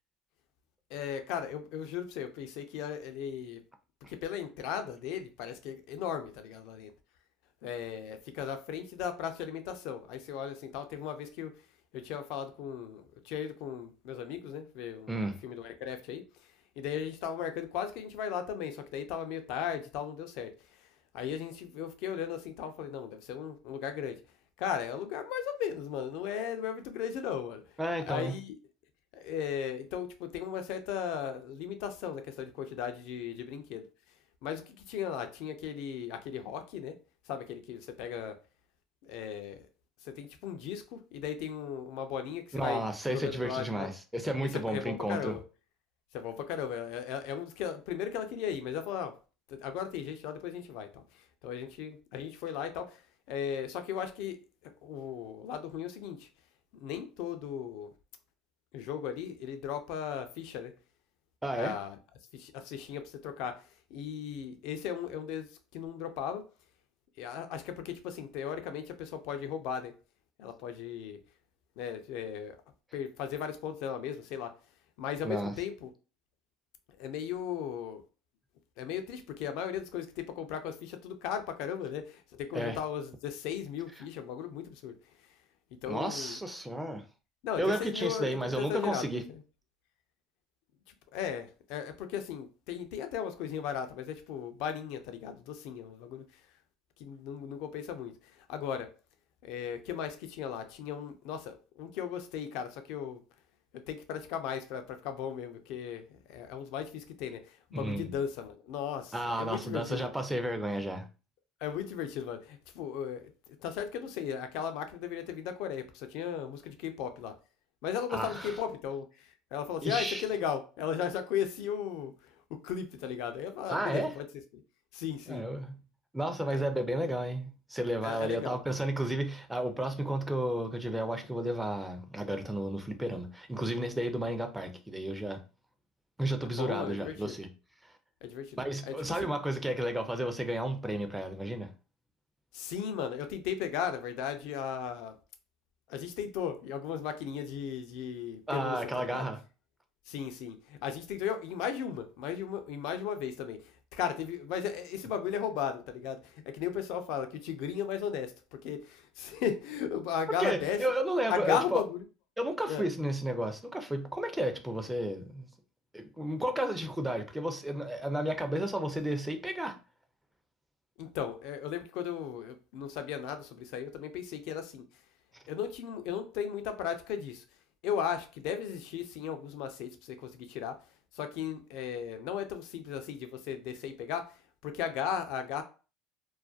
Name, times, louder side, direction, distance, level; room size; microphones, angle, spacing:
voice 1, 0.9-3.6 4.1-6.9 7.6-11.5 11.9-15.1 15.4-16.2 16.8-20.5 21.1-24.2 24.6-27.6 28.1-28.6 29.1-33.8 34.4-37.0 37.3-38.4 39.0-39.7 40.0-42.8 43.1-43.9 44.4-45.4 46.1-49.1 49.5-53.0 53.3-54.4 54.6-56.3 56.7-57.9 58.7-60.7 61.5-62.0 62.3-63.6 63.9-66.4 67.2-69.9 70.4-71.2 71.8-72.6 72.9-74.5 75.0-75.9 77.0-78.0 78.8-84.9 85.8-86.4 87.4-89.4 91.1-96.2 97.0-98.1 98.4-98.9 99.4-103.2 103.9-110.1 111.6-113.3 113.6-117.4 117.8-122.1 122.5-124.3 124.9-125.4 126.5-126.6 128.0-128.6 136.4-137.3 138.2-138.6 138.8-139.3 142.5-145.2 145.9-149.3 150.1-153.6 153.9-160.8 161.3-162.0 162.7-162.9 171.0-174.8 175.5-177.4 177.8-180.8 181.1-184.3 184.6-185.6, left 8 dB, 70° left, 0.4 m, -36 dB
voice 2, 27.8-28.4 42.5-45.4 61.4-61.7 75.2-75.5 82.5-82.8 85.9-87.0 87.6-89.2 107.7-108.2 109.1-111.1 118.1-118.6 119.8-120.2 123.7-124.2 125.3-125.8 126.1-135.4 136.2-137.5 138.5-141.7 148.5-149.4 160.4-161.8 162.4-165.5 165.9-169.8, right 1 dB, 10° right, 0.5 m, -33 dB
2.4 x 2.1 x 2.4 m
hypercardioid pair, 75°, 0 cm